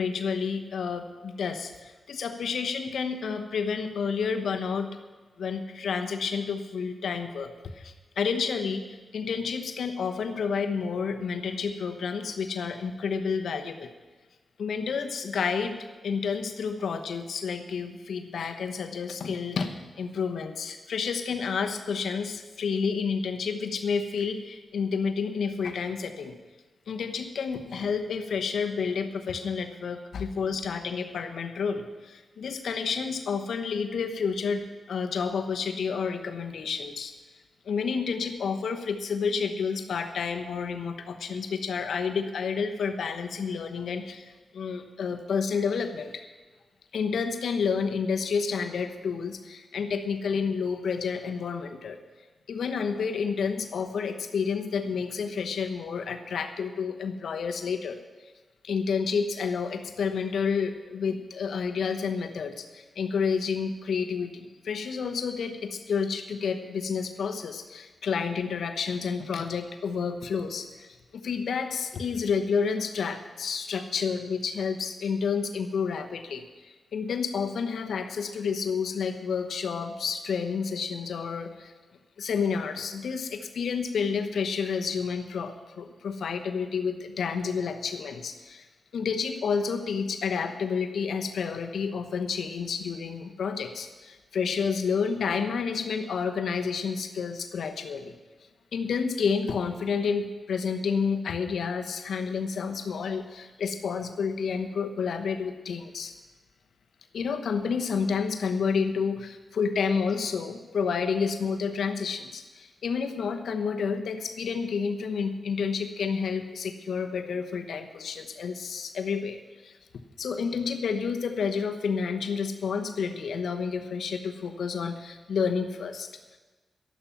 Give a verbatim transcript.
Gradually uh, does. This appreciation can uh, prevent earlier burnout when transition to full-time work. Additionally, internships can often provide more mentorship programs which are incredibly valuable. Mentors guide interns through projects like give feedback and suggest skill improvements. Freshers can ask questions freely in internship, which may feel intimidating in a full time setting. Internship can help a fresher build a professional network before starting a permanent role. These connections often lead to a future uh, job opportunity or recommendations. Many internship offer flexible schedules, part-time or remote options, which are ide- ideal for balancing learning and mm, uh, personal development. Interns can learn industry standard tools and technical in low pressure environment. Even unpaid interns offer experience that makes a fresher more attractive to employers later. Internships allow experimental with uh, ideas and methods, encouraging creativity. Freshers also get exposed to get business process, client interactions, and project workflows. Feedbacks is regular and stra- structured, which helps interns improve rapidly. Interns often have access to resources like workshops, training sessions, or seminars. This experience build a fresher resume and pro- pro- profitability with tangible achievements. Internship also teach adaptability as priority often change during projects. Freshers learn time management organization skills gradually. Interns gain confidence in presenting ideas, handling some small responsibility, and co- collaborate with teams. You know, companies sometimes convert into full time also, providing a smoother transitions. Even if not converted, the experience gained from in- internship can help secure better full time positions else everywhere. So, internship reduces the pressure of financial responsibility, allowing a fresher to focus on learning first.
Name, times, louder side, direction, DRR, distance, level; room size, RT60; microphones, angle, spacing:
voice 1, 0.0-4.9 5.4-8.8 9.1-13.9 14.6-26.3 26.9-34.6 34.9-37.1 37.6-46.2 46.9-52.0 52.5-58.0 58.6-81.7 82.2-88.7 88.9-98.1 98.7-106.1 107.1-119.7 120.2-126.1, left 5 dB, 75° left, 6 dB, 1.1 m, -30 dB
12.5 x 11.5 x 5.9 m, 1.3 s
supercardioid pair, 45°, 0 cm